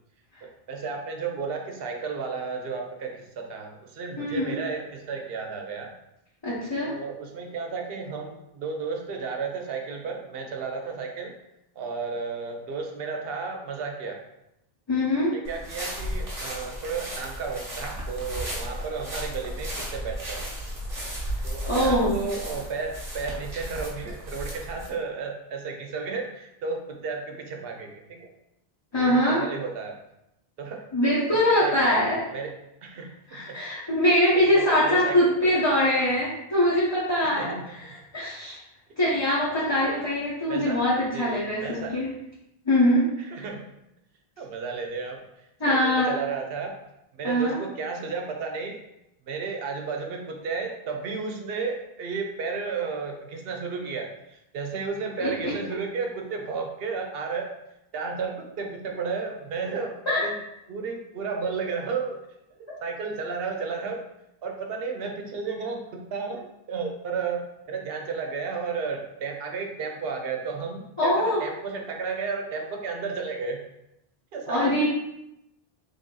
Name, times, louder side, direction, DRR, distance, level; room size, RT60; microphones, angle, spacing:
voice 1, 0.4-5.9 6.8-11.3 11.8-14.2 15.1-20.4 21.4-28.3 28.9-29.9 30.6-30.8 31.3-32.1 32.3-32.5 32.8-33.6 34.3-35.3 37.2-37.6 37.9-38.0 39.8-40.0 40.5-40.8 41.1-41.9 43.2-43.7 44.4-45.2 45.7-46.7 47.2-48.8 49.3-57.5 57.9-60.4 60.7-62.2 62.6-64.0 64.4-73.6 74.3-74.9, right 5 dB, 70° right, 2 dB, 0.9 m, -33 dB
voice 2, 4.2-4.6 6.4-6.9 14.9-15.3 21.7-22.2 28.9-29.4 30.9-32.2 33.3-37.5 38.1-38.6 39.0-42.1 42.7-43.1 45.6-46.1 47.2-47.6 55.2-55.3 60.1-60.3 71.0-71.4 74.5-74.9, left 1 dB, 30° left, -9 dB, 0.8 m, -23 dB
sound 1, 15.4-24.9, equal, 35° right, 1.2 m, -34 dB
3.5 x 2.7 x 3.7 m, 0.85 s
omnidirectional pair, 1.0 m